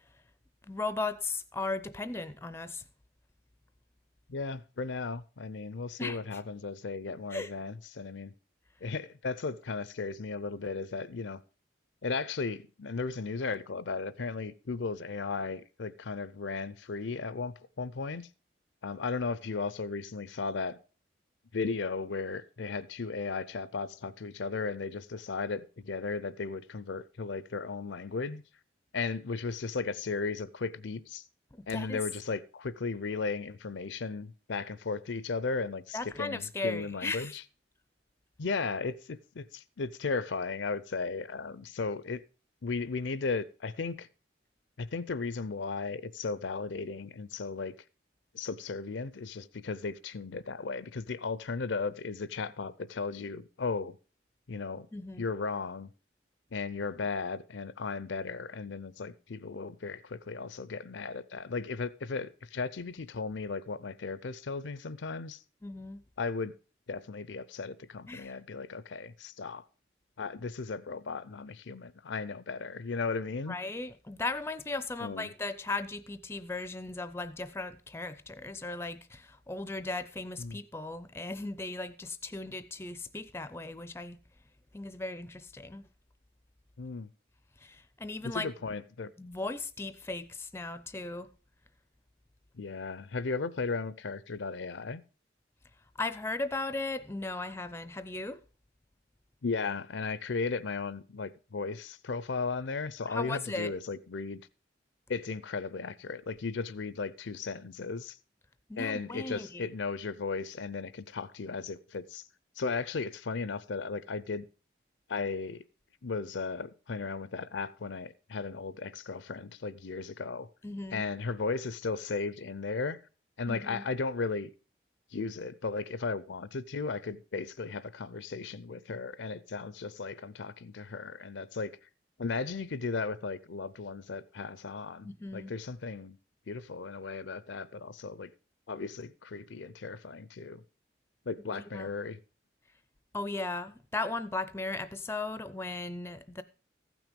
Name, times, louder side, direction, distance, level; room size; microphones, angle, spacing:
voice 1, 0.7-2.8 6.0-6.4 7.3-7.5 31.5-32.0 35.9-37.4 54.9-55.3 65.6-66.0 68.1-68.3 73.5-84.2 84.7-85.8 87.6-88.5 89.2-91.3 96.0-98.4 103.1-103.7 108.7-109.7 120.6-121.0 123.5-123.8 135.0-135.5 141.5-141.9 143.1-146.4, left 3 dB, 15° left, 0.4 m, -37 dB
voice 2, 4.3-8.3 8.8-11.4 12.0-18.3 18.8-20.8 21.5-28.4 28.9-31.2 31.7-37.4 38.4-42.2 42.6-44.1 44.8-47.7 48.3-54.0 54.5-54.9 55.2-55.9 56.5-65.4 66.2-66.5 66.9-69.6 70.2-73.6 75.0-75.3 80.4-80.6 86.8-87.1 88.2-89.1 92.6-95.0 99.4-104.4 105.1-108.2 108.8-112.2 112.6-114.5 115.1-115.6 116.0-120.5 120.9-123.0 123.4-124.5 125.1-131.8 132.2-136.2 136.5-138.3 138.7-140.6 141.3-142.2, left 4 dB, 80° left, 0.6 m, -35 dB
14.5 x 6.2 x 5.2 m
head